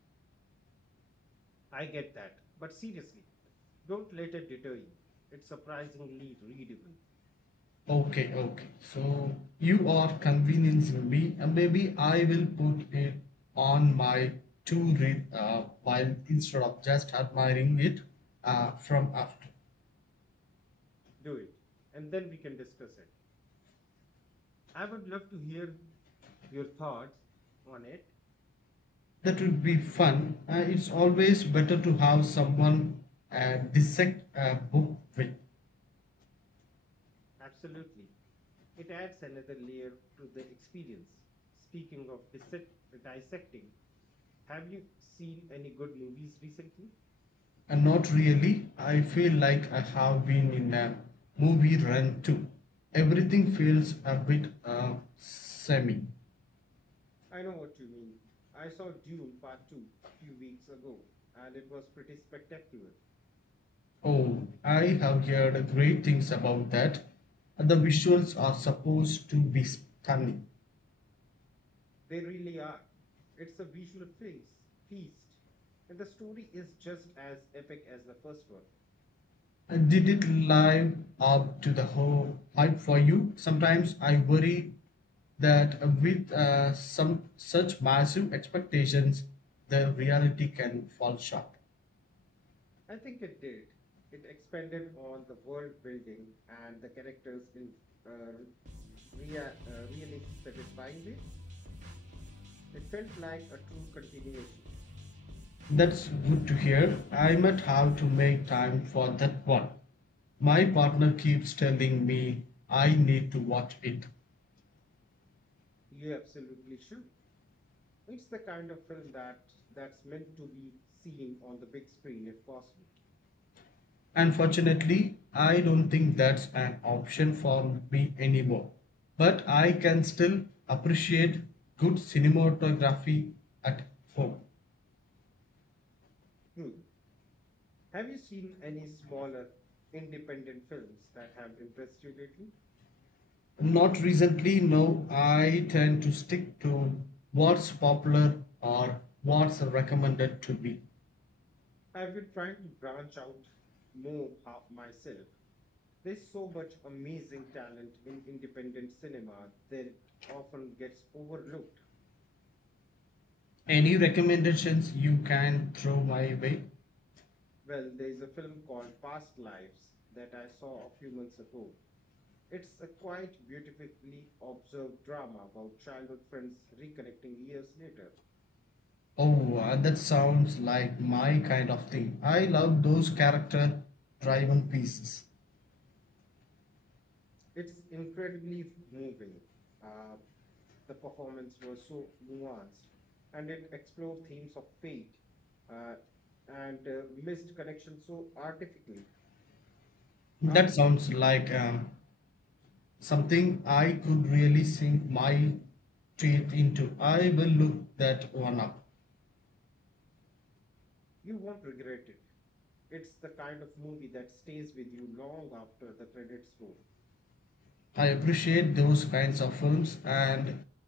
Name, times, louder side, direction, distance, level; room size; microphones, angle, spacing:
voice 1, 1.7-2.3 2.6-3.2 3.8-5.0 5.3-7.0 21.2-21.5 21.9-23.1 24.7-26.0 26.5-27.2 27.6-28.0 37.4-38.1 38.8-41.2 41.5-42.6 42.9-43.7 44.5-46.9 57.3-58.2 58.5-59.9 60.2-61.0 61.3-62.9 72.1-72.8 73.4-75.4 75.9-78.6 92.9-93.6 94.1-97.7 98.0-98.5 99.1-101.2 102.7-104.7 115.9-117.1 118.1-122.9 136.6-136.8 137.9-139.5 139.9-142.5 151.9-153.6 153.9-155.3 156.0-160.0 160.3-161.8 167.6-171.8 172.5-178.1 187.5-189.4 189.8-190.2 190.9-192.9 193.3-195.1 195.7-196.0 196.5-199.0 200.5-200.7 211.2-212.2 212.9-216.8, left 1 dB, 10° left, 0.6 m, -46 dB
voice 2, 7.9-13.2 13.6-14.4 14.7-18.0 18.4-19.5 29.2-33.0 33.3-35.4 47.7-51.1 51.4-52.5 52.9-56.1 64.0-67.1 67.6-69.8 70.0-70.5 79.7-84.8 85.4-89.2 89.7-91.5 105.7-109.8 110.4-112.4 112.7-114.1 124.1-128.7 129.2-131.5 131.8-133.3 133.6-133.9 134.1-134.4 143.6-147.1 147.3-150.8 163.7-166.7 179.2-183.8 184.2-185.2 200.4-201.9 203.0-205.6 206.2-208.8 217.9-220.6, left 4 dB, 45° left, 0.3 m, -27 dB
sound 1, 98.7-108.8, left 1 dB, 40° right, 2.1 m, -49 dB
10.0 x 3.5 x 7.3 m
head